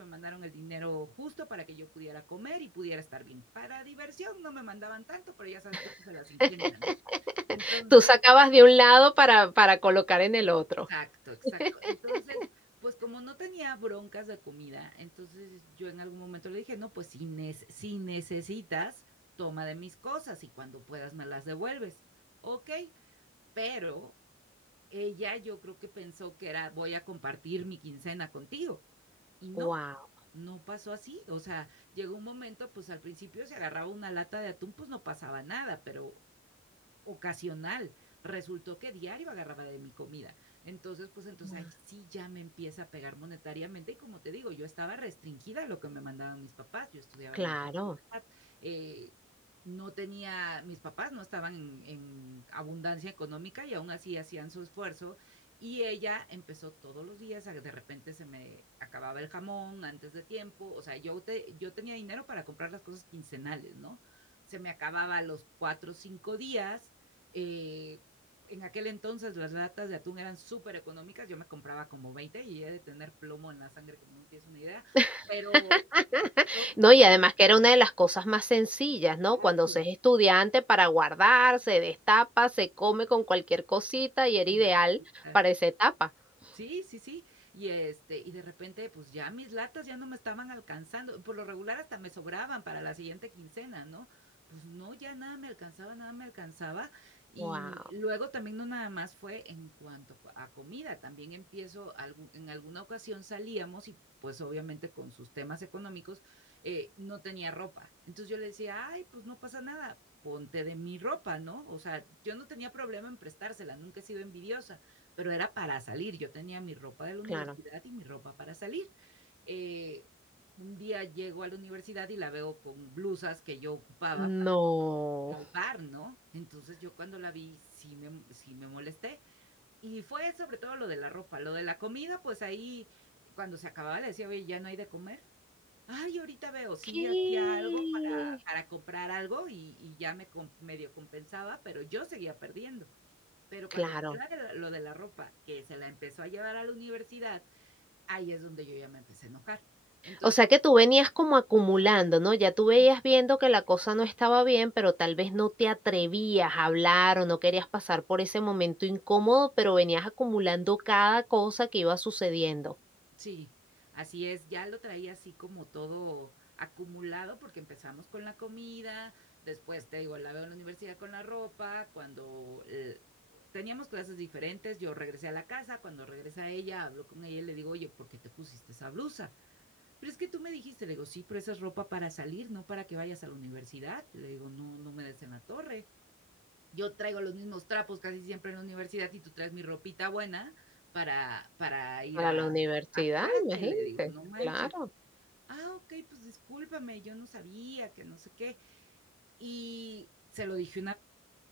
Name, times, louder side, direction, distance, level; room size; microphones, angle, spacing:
voice 1, 0.0-7.0 7.5-8.2 10.9-12.4 12.8-19.0 19.4-21.9 22.4-22.9 23.6-24.1 24.9-28.8 29.4-29.7 30.3-36.1 37.0-37.9 38.2-40.3 40.6-47.7 48.1-49.1 49.6-58.6 58.9-64.0 64.5-66.8 67.3-68.0 68.4-75.0 75.3-75.8 76.5-76.7 79.3-79.8 84.5-84.7 85.2-85.4 86.5-94.1 94.5-104.0 104.2-109.9 110.2-114.8 115.2-120.0 120.6-124.3 125.3-129.2 129.8-133.0 133.4-135.2 135.9-142.9 143.5-147.7 148.1-149.6 150.0-150.5 152.8-152.9 163.2-163.5 163.9-166.3 166.6-173.0 173.3-177.9 178.4-179.3 180.0-185.8 186.7-192.6 192.9-194.7 195.5-198.8 199.4-200.1 200.3-200.9, right 2 dB, 70° right, 1.3 m, -40 dB
voice 2, 6.4-7.2 7.6-10.9 11.6-12.5 29.6-30.0 41.4-41.7 47.3-48.0 74.9-75.2 75.7-85.0 85.3-86.1 97.4-97.7 117.3-117.5 124.2-125.3 136.9-138.4 143.7-144.2 150.0-162.7 192.2-194.1 194.4-194.9, equal, 5° right, 0.5 m, -24 dB
4.3 x 2.5 x 3.6 m
head